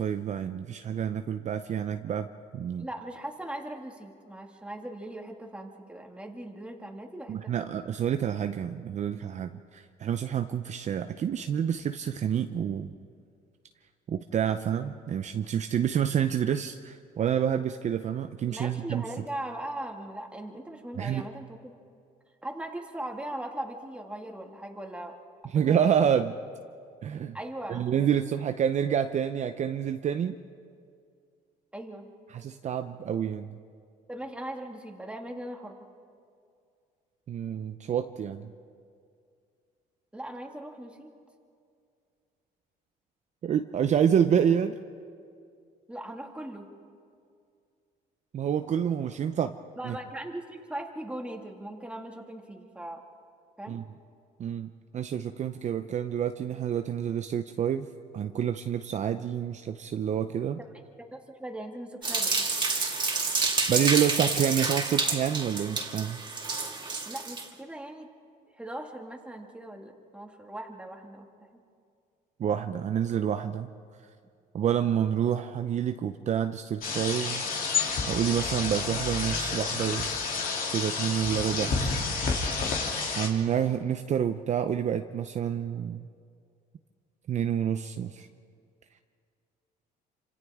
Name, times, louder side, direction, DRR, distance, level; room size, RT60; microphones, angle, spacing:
voice 1, 0.0-2.3 2.5-2.9 7.3-13.0 14.1-19.0 21.0-21.2 25.5-26.3 27.0-27.4 27.7-30.4 32.3-33.6 37.3-38.5 43.4-44.8 48.3-49.5 49.8-50.0 53.7-53.8 54.4-57.9 58.1-60.6 63.7-66.2 72.4-73.7 74.5-77.4 78.0-80.1 80.7-81.9 83.1-86.1 87.3-88.3, right 9 dB, 45° right, 8 dB, 0.6 m, -28 dB
voice 2, 2.8-7.7 18.5-21.7 22.4-25.1 25.7-25.8 27.3-27.9 31.7-32.1 34.1-35.8 40.1-41.1 45.9-46.7 49.8-53.0 53.6-53.8 61.0-62.4 67.1-68.1 68.5-71.3 71.5-71.6, right 1 dB, 5° right, 2 dB, 2.1 m, -39 dB
sound 1, 62.0-67.4, right 3 dB, 25° right, 2.6 m, -29 dB
sound 2, 76.8-83.3, left 4 dB, 55° left, 2.9 m, -30 dB
28.0 x 26.5 x 3.6 m, 2.3 s
cardioid pair, 110°, 17 cm